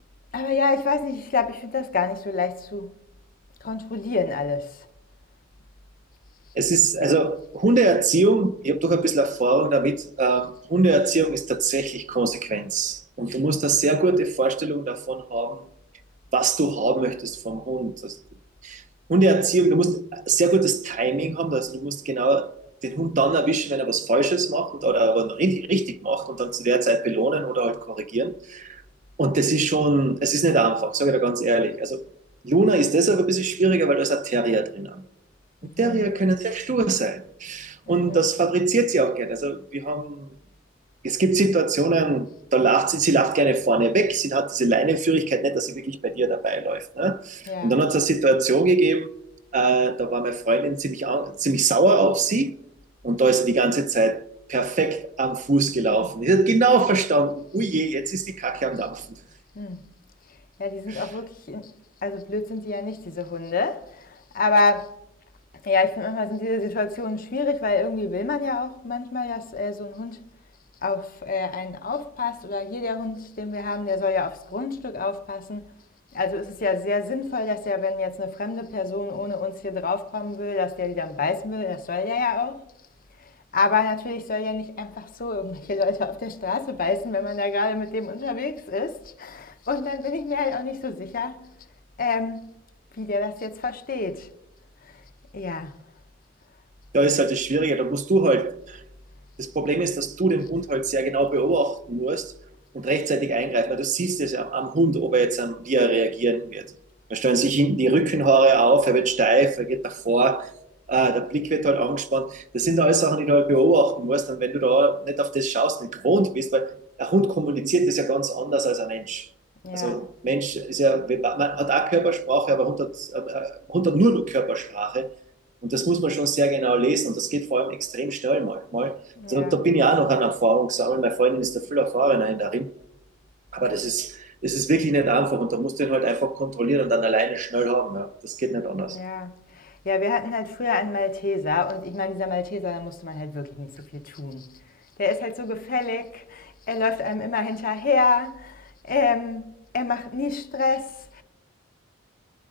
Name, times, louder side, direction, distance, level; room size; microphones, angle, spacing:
voice 1, 0.3-2.9 3.6-4.9 35.6-36.1 37.9-38.3 47.5-47.8 55.8-56.1 59.5-59.8 60.6-61.7 62.0-64.9 65.6-70.2 70.8-75.7 76.1-82.7 83.5-91.5 92.0-92.5 93.0-94.3 94.8-95.0 95.3-95.7 119.6-120.1 129.2-129.6 138.7-144.6 145.0-151.2, left 4 dB, 50° left, 0.9 m, -27 dB
voice 2, 6.5-15.7 16.3-18.2 18.6-18.8 19.1-22.5 22.8-28.8 29.2-32.0 32.4-35.0 35.8-40.3 41.0-49.1 49.5-52.6 53.0-54.2 54.5-59.1 96.9-98.8 99.4-102.3 102.7-106.7 107.1-110.5 110.9-119.3 119.7-125.1 125.6-129.0 129.3-132.7 133.5-139.0, right 3 dB, 40° right, 0.6 m, -22 dB
26.5 x 10.5 x 3.9 m
head